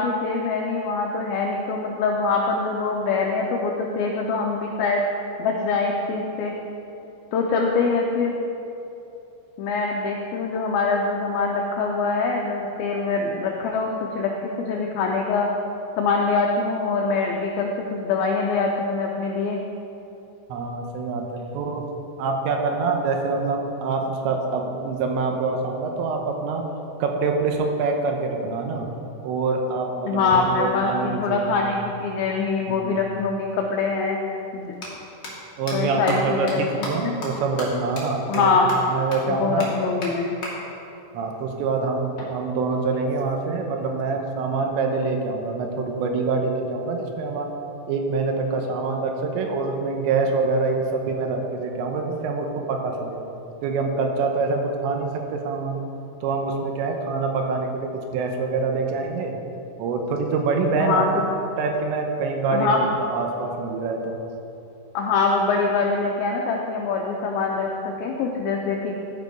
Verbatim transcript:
Safe है नहीं, वहाँ तो है नहीं, तो मतलब वहाँ पर जो लोग रह रहे हैं तो वो तो सेफ है, तो हम भी शायद बच जाए इस चीज से। तो चलते ही है फिर। मैं देखती हूँ जो हमारा जो सामान रखा हुआ है, जो तेल में रखा है उसको छिड़क के कुछ अभी खाने का सामान ले आती हूँ, और मेडिकल से कुछ दवाइयाँ ले आती हूँ मैं अपने लिए। हाँ सही बात है। तो आप क्या करना, जैसे मतलब आप उसका अब जब मैं आपको बताऊंगा तो आप अपना कपड़े उपड़े सब पैक करके रखना है ना, और आप अपना हाँ, मैं बाकी थोड़ा जैसे खाने की चीजें भी वो भी रख लूंगी, कपड़े हैं और तो भी ये आपको सारी जरूरत चीजें। चीज़ें हैं वो सब रखना है ना। तो मैं हाँ जैसे वो आऊँगा, रख लूंगी। हाँ तो उसके बाद हम हम दोनों चलेंगे वहाँ से, मतलब मैं सामान पहले लेके आऊँगा, मैं थोड़ी बड़ी गाड़ी लेके आऊँगा जिसमें हम एक महीने तक का सामान रख सके, और उसमें गैस वगैरह ये सब भी मैं रख के लेके आऊँगा जिससे हम उसको पका सकें, क्योंकि हम कच्चा तो ऐसा कुछ खा नहीं सकते सामान। तो हम उसमें क्या है, खाना पकाने के लिए कुछ गैस वगैरह लेके आएंगे, और थोड़ी जो बड़ी वैन हाँ आती है उस टाइप की मैं कहीं गाड़ी ढूंढूंगा हाँ आस पास मिल जाए तो। हाँ वो बड़ी वाली लेके आना ताकि हम और भी सामान रख सकें कुछ, जैसे कि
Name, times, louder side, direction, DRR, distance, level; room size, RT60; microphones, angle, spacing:
voice 1, 0.0-5.1 5.4-6.5 7.3-8.3 9.6-15.5 16.0-19.6 30.1-34.2 34.5-34.8 35.7-37.2 38.3-38.7 39.2-40.3 60.8-61.3 62.5-62.8 64.9-68.9, left 4 dB, 85° left, 0 dB, 2.1 m, -24 dB
voice 2, 20.5-21.9 22.2-26.6 27.0-28.9 29.2-31.7 32.7-33.0 35.6-39.7 41.1-47.5 47.9-53.2 53.6-55.8 56.2-59.4 59.8-61.1 61.6-64.2, right 4 dB, 85° right, 3 dB, 3.2 m, -25 dB
sound 1, 33.5-33.6 34.6-34.9 35.2-35.3 35.7-35.8 36.1-36.2 36.5-36.6 36.8-36.9 37.2-37.3 37.6-37.7 38.0-38.1 38.3-38.4 38.7-38.8 39.1-39.2 39.6-39.7 40.0-40.1 40.4-40.5 42.2-43.2, left 2 dB, 45° left, 1.8 m, -35 dB
14.5 x 5.3 x 5.3 m, 2.9 s
omnidirectional pair, 5.1 m